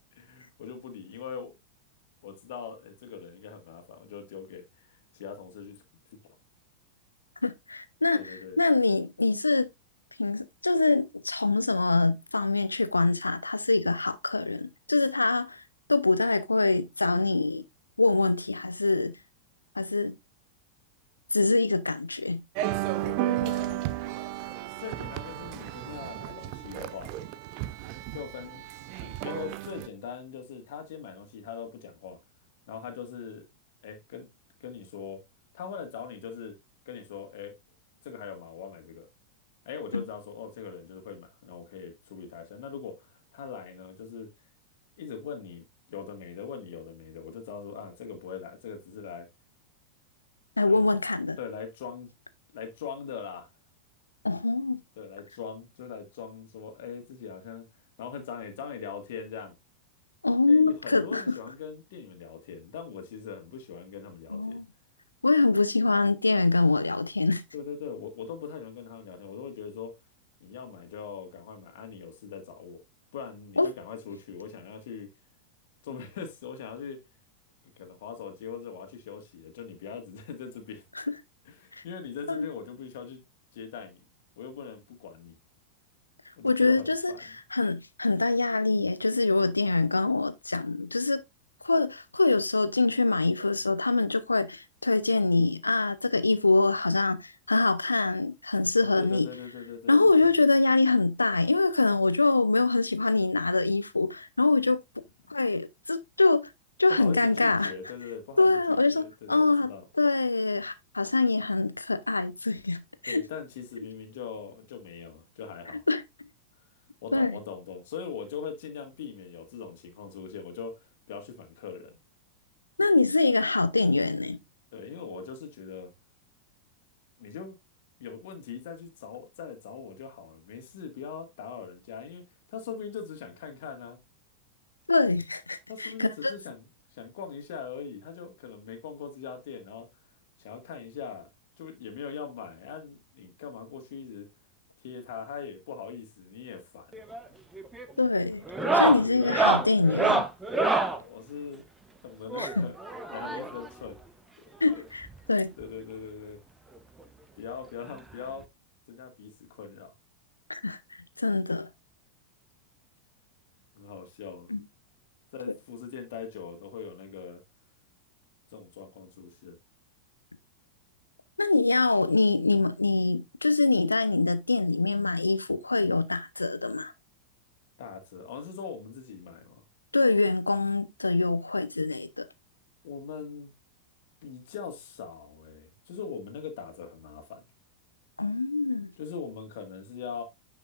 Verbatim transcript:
我就不理，因为我知道，哎、欸，这个人应该很麻烦，我就丢给其他同事去去管。那对对对那你你是平时就是从什么方面去观察他是一个好客人？就是他都不太会找你问问题，还是还是只是一个感觉？哎、欸，所以最简单就是的话，就分，就最简单就是他今天买东西他都不讲话，然后他就是哎、欸、跟跟你说，他会来找你就是跟你说哎、欸、这个还有吗？我要买这个，哎、欸、我就知道说哦这个人就是会买，然后我可以处理他一下。那如果他来呢，就是一直问你有的没的，问你有的没的，我就知道说啊这个不会来，这个只是来来问问看的。对，来装来装的啦。哦。对，来装就是来装说哎、欸、自己好像，然后会找你找你聊天这样。哦。很多人喜欢跟店员聊天，但我其实很不喜欢跟他们聊天。哦、我也很不喜欢店员跟我聊天。对对对，我我都不太喜欢跟他们聊天，我都会觉得说你要买就赶快买，啊你有事再找我，不然你就赶快出去，我想要去做别的事，我想要去可能滑手机，或者我要去休息了，就你不要只在在这边，因为你在这边我就必须要去接待你，我又不能不管你。我觉得就是很很大压力耶，就是如果店员跟我讲，就是会会有时候进去买衣服的时候，他们就会推荐你啊，这个衣服好像很好看，很适合你，然后我就觉得压力很大，因为可能我就没有很喜欢你拿的衣服，然后我就不会，就就就很尴尬。对对对，不好意思拒绝。对，我就说哦，对，好像也很可爱这样。对，但其实明明就就没有，就还好。我懂，我懂，懂，所以我就会尽量避免有这种情况出现，我就不要去烦客人。那你是一个好店员呢？对，因为我就是觉得，你就有问题再去找再来找我就好了，没事不要打扰人家，因为他说不定就只想看看啊。对。他说不定只是想想逛一下而已，他就可能没逛过这家店，然后想要看一下，就也没有要买啊，你干嘛过去一直贴他，他也不好意思，你也烦。对。你是一个好店员。我是懂得那个很多分寸。对。对对对对对。不要不要不要增加彼此困扰。真的。很好笑，在服饰店待久了都会有那个这种状况出现。那你要你你你就是你在你的店里面买衣服会有打折的吗？打折哦，是说我们自己买吗？对，员工的优惠之类的。我们比较少哎、欸，就是我们那个打折很麻烦。嗯。就是我们可能是要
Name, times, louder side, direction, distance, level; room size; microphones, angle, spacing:
voice 1, 0.1-1.6 2.2-5.8 6.1-6.2 8.1-8.6 23.0-23.8 24.8-27.1 28.1-32.2 32.7-33.5 33.8-34.3 34.6-35.2 35.5-36.6 36.8-37.6 38.0-39.1 39.6-44.3 45.0-49.3 50.6-50.8 51.4-52.1 52.5-53.5 55.0-57.7 58.0-59.5 60.5-64.6 67.5-69.9 70.4-72.8 73.1-75.1 75.8-77.0 77.8-80.8 81.4-83.2 83.5-84.0 84.4-85.4 86.4-87.4 98.8-100.3 106.9-109.9 113.1-115.8 117.0-122.0 124.7-125.9 127.2-127.6 128.0-134.0 135.7-139.9 140.4-141.3 141.6-144.3 144.8-147.0 148.6-149.5 150.9-151.6 152.0-152.7 153.1-154.0 154.7-154.8 155.6-156.4 157.4-158.4 158.9-159.9 163.7-164.5 165.3-167.4 168.5-169.6 177.8-179.6 182.8-183.5 184.2-187.4 189.0-190.2, left 7 dB, 55° left, 1.8 m, -41 dB
voice 2, 7.4-9.7 10.2-15.6 15.9-17.6 18.0-19.1 19.8-20.1 21.3-22.4 39.9-40.0 50.6-51.4 54.2-54.8 60.2-61.4 64.3-64.6 65.2-67.4 73.6-73.7 81.0-81.1 81.7-81.8 82.3-82.5 86.4-87.1 87.5-91.2 91.6-99.3 99.9-104.8 105.3-106.5 106.8-107.7 108.4-113.3 115.7-116.0 117.1-117.4 122.8-124.4 134.9-136.3 148.0-148.4 148.7-150.2 152.4-152.7 154.6-155.5 160.5-160.8 161.2-161.7 164.5-164.6 171.4-176.9 179.9-182.3 188.2-188.9, left 3 dB, 80° left, 0.6 m, -24 dB
sound 1, 22.6-29.9, right 14 dB, 45° right, 0.6 m, -33 dB
sound 2, 146.9-147.3 147.6-147.9 148.5-151.0 152.3-153.7 154.7-154.8 155.0-155.2 155.6-155.7 157.0-157.1 158.4-158.5, right 3 dB, 10° right, 1.0 m, -27 dB
9.7 x 5.0 x 2.5 m
figure-of-eight pair, 90°, 0 cm